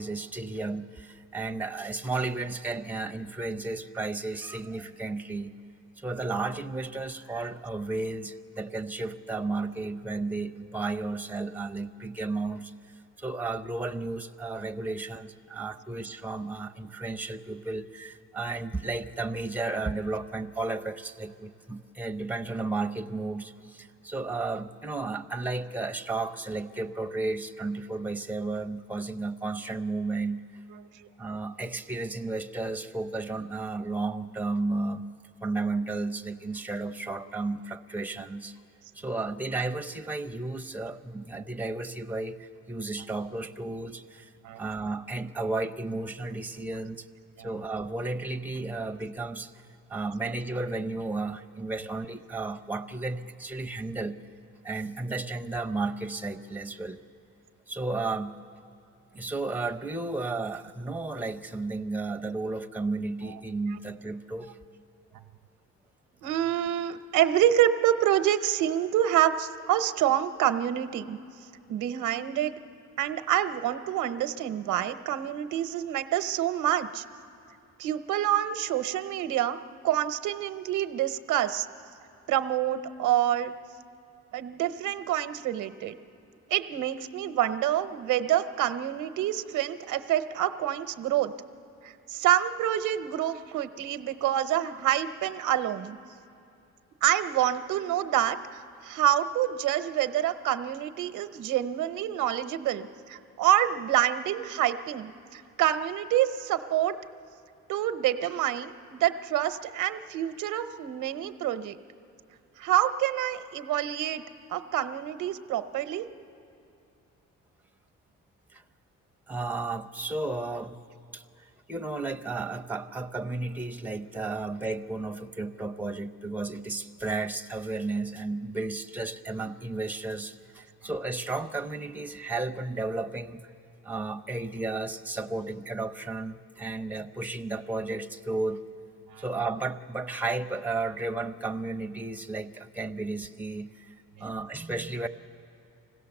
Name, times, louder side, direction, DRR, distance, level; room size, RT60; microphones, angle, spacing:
voice 1, 0.0-5.6 6.0-12.7 13.2-30.6 31.2-35.1 35.4-38.6 38.9-44.3 44.6-47.1 47.4-49.5 49.9-54.2 54.6-57.0 57.7-58.4 59.1-64.6 118.5-118.6 119.3-120.8 121.1-121.2 121.7-133.4 133.8-138.6 139.2-143.9 144.2-145.1, right 3 dB, 5° right, 7 dB, 0.7 m, -33 dB
voice 2, 66.2-71.2 71.7-72.5 73.0-77.0 77.8-79.6 79.8-81.7 82.3-83.5 84.3-85.9 86.5-91.3 91.8-96.0 97.0-107.0 107.7-111.8 112.6-114.2 114.5-116.1 139.1-139.2, right 12 dB, 85° right, 10 dB, 0.8 m, -27 dB
25.5 x 16.5 x 7.0 m, 2.6 s
cardioid pair, 90°, 30 cm